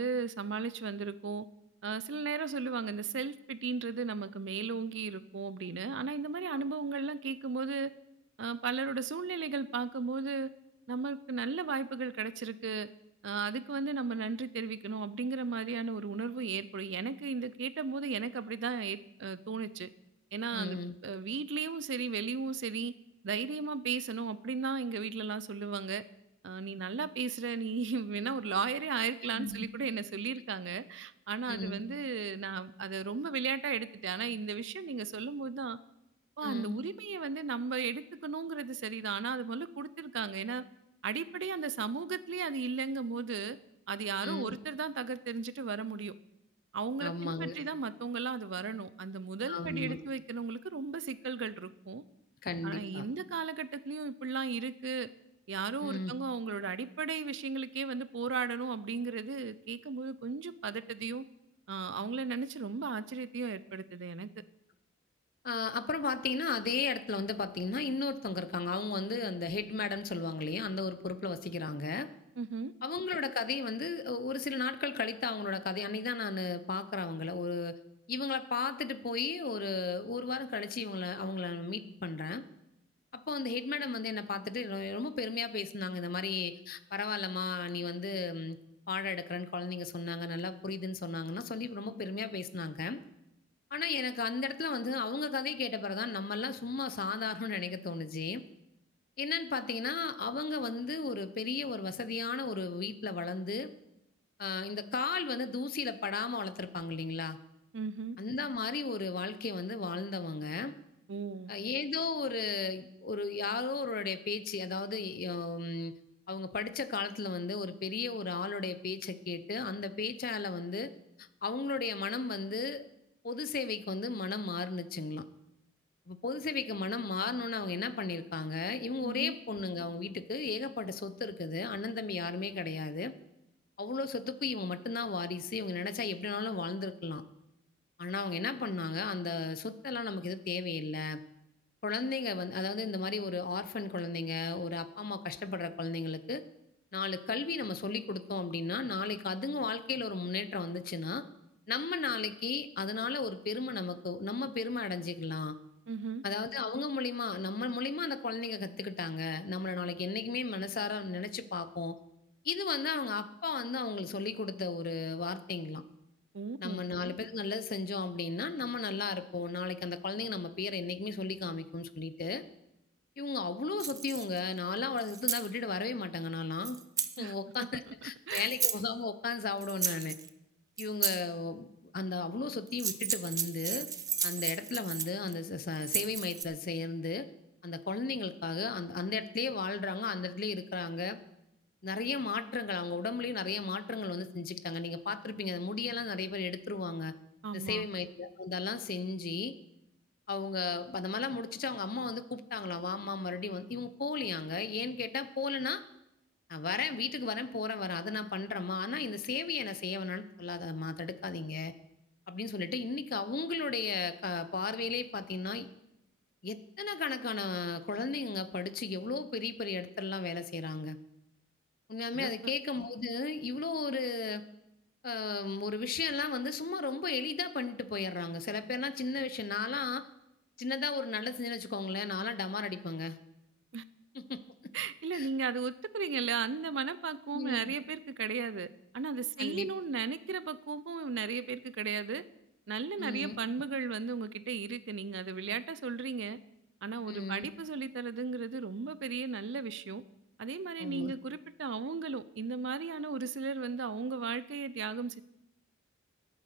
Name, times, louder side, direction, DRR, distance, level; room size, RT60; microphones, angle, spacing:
voice 1, 0.0-1.4 1.8-7.9 8.4-10.5 10.9-12.9 13.2-19.9 20.3-22.9 23.2-26.0 26.4-35.8 36.4-40.6 41.0-43.6 43.9-46.1 46.7-52.0 52.6-55.1 55.5-61.2 61.7-64.3 72.4-72.7 107.7-108.2 111.1-111.5 129.0-129.4 155.9-156.2 166.3-166.8 177.2-177.3 177.6-178.5 197.4-197.9 222.1-222.3 233.7-233.8 234.7-238.7 238.9-242.2 242.7-246.4 246.8-250.0 250.4-255.2, right 5 dB, 75° right, 16 dB, 0.5 m, -35 dB
voice 2, 20.5-20.9 29.3-29.6 31.5-31.8 36.4-36.8 44.2-44.6 47.0-47.6 49.5-50.0 52.4-53.1 55.8-56.1 65.4-72.1 72.8-77.8 78.1-82.4 83.1-88.6 88.9-93.0 93.7-98.4 99.2-103.7 104.4-107.4 108.2-110.7 111.5-115.9 116.3-120.9 121.2-122.8 123.2-125.2 126.1-133.1 133.8-137.2 138.0-141.2 141.8-146.4 146.9-151.2 151.7-155.6 156.2-161.9 162.4-165.8 166.6-172.4 173.2-176.8 177.2-180.2 180.8-181.7 181.9-183.9 184.2-187.3 187.6-191.2 191.8-197.1 197.5-199.5 200.3-205.8 206.5-211.7 212.3-215.7 216.4-221.0 221.9-224.4 225.0-230.1 230.6-233.2 234.1-234.4 235.1-235.3 237.3-237.7 239.4-239.7 243.0-243.4 247.1-247.5 250.8-251.1, left 4 dB, 50° left, 13 dB, 0.7 m, -35 dB
sound 1, 173.8-174.4 175.0-175.5 176.7-177.2 178.3-178.8 179.6-180.3 180.8-181.2 182.7-185.3 185.8-186.4, right 7 dB, 20° right, 0.5 m, -33 dB
12.0 x 8.7 x 6.7 m, 0.83 s
head